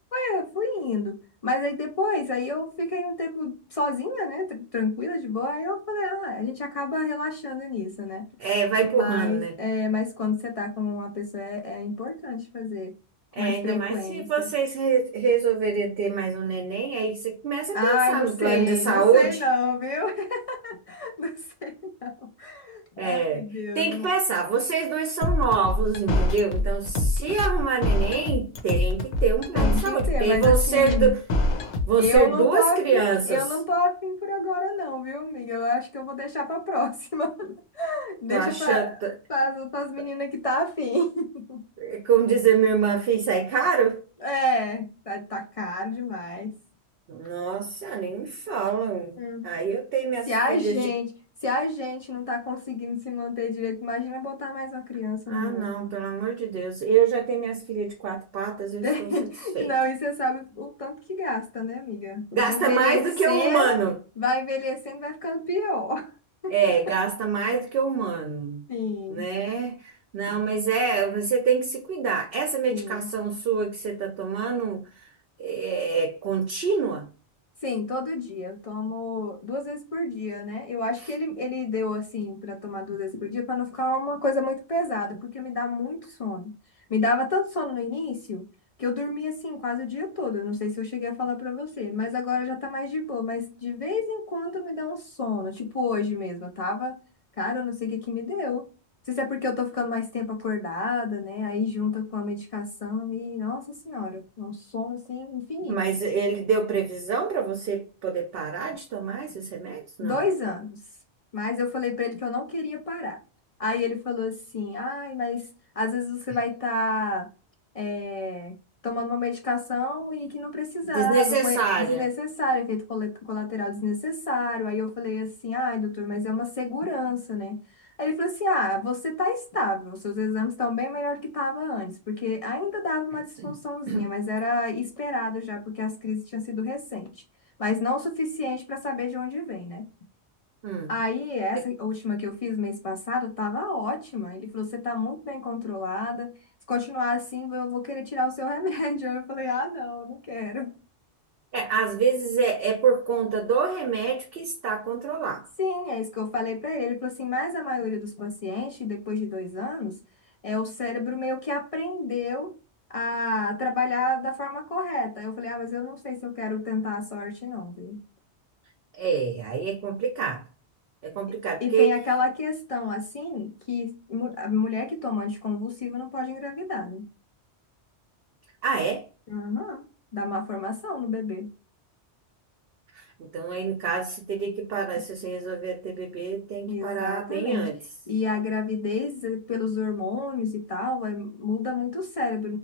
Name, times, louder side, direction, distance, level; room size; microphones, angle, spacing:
voice 1, 0.1-1.1 1.4-8.2 8.8-12.9 13.4-14.5 17.7-22.1 22.4-24.1 29.5-31.2 32.0-38.9 39.3-41.6 44.2-46.5 49.2-49.5 50.3-51.1 51.4-55.7 58.8-63.8 64.2-66.1 66.4-66.5 68.7-69.3 72.7-73.1 77.6-86.5 86.9-88.4 88.8-97.0 97.4-98.6 99.1-105.8 110.0-110.8 111.3-113.2 113.6-115.5 115.8-117.3 117.7-118.5 118.8-137.1 137.6-139.9 140.9-146.3 146.7-150.7 155.6-159.9 160.4-162.5 162.9-168.0 171.6-177.1 179.3-179.8 180.1-181.5 184.4-184.5 186.7-187.7 188.1-192.6, left 3 dB, 60° left, 0.3 m, -29 dB
voice 2, 8.4-9.6 13.3-19.4 23.0-23.4 23.8-31.2 31.9-33.4 38.3-39.1 41.8-44.0 47.1-49.2 49.4-50.8 55.3-59.1 59.5-59.7 62.3-63.9 66.5-68.6 69.1-75.1 75.4-77.0 105.7-110.2 120.9-122.1 133.4-133.5 133.9-134.1 140.6-140.9 151.5-155.5 168.9-170.4 171.0-171.9 178.6-179.1 182.9-187.8, right 6 dB, 65° right, 0.8 m, -25 dB
sound 1, 25.2-32.2, left 1 dB, 85° left, 1.0 m, -24 dB
2.9 x 2.4 x 2.7 m
omnidirectional pair, 1.1 m